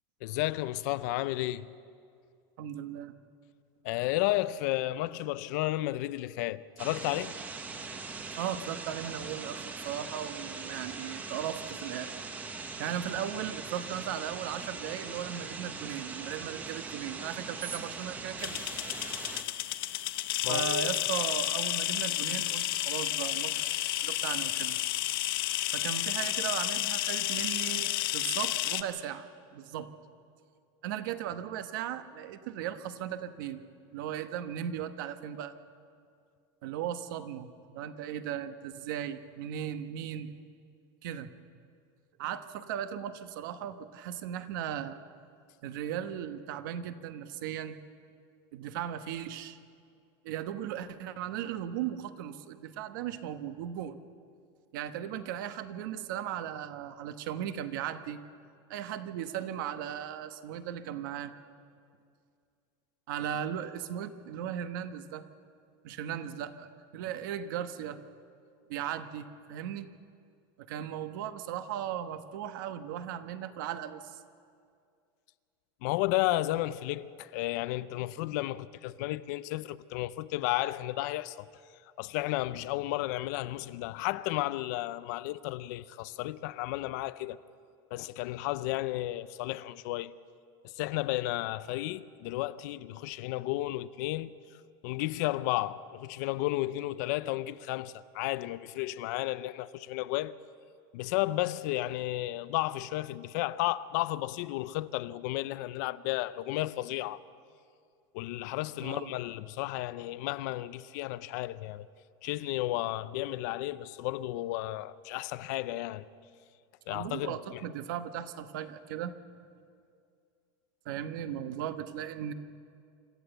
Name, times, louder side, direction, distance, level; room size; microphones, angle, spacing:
voice 1, 0.2-1.7 3.8-7.3 20.4-20.9 75.8-81.5 82.0-87.4 87.9-90.1 90.6-94.3 94.8-100.3 100.9-107.2 108.1-111.9 112.2-116.0 116.9-117.6, left 17 dB, 50° left, 0.5 m, -33 dB
voice 2, 2.6-3.1 8.3-12.1 12.8-18.6 20.5-23.7 24.0-24.8 25.7-29.3 29.5-29.9 30.8-33.6 33.9-35.5 36.6-40.3 41.0-41.3 42.2-45.0 45.6-47.8 48.5-49.6 50.2-54.0 54.7-58.2 58.7-61.3 63.1-65.2 65.8-68.0 68.7-69.9 70.6-74.2 108.8-109.1 116.9-119.1 120.8-122.3, right 10 dB, 60° right, 1.1 m, -37 dB
sound 1, 6.8-19.4, right 4 dB, 15° right, 0.9 m, -41 dB
sound 2, 18.4-28.8, left 15 dB, 70° left, 0.9 m, -31 dB
26.0 x 13.5 x 8.0 m
supercardioid pair, 180°, 12 cm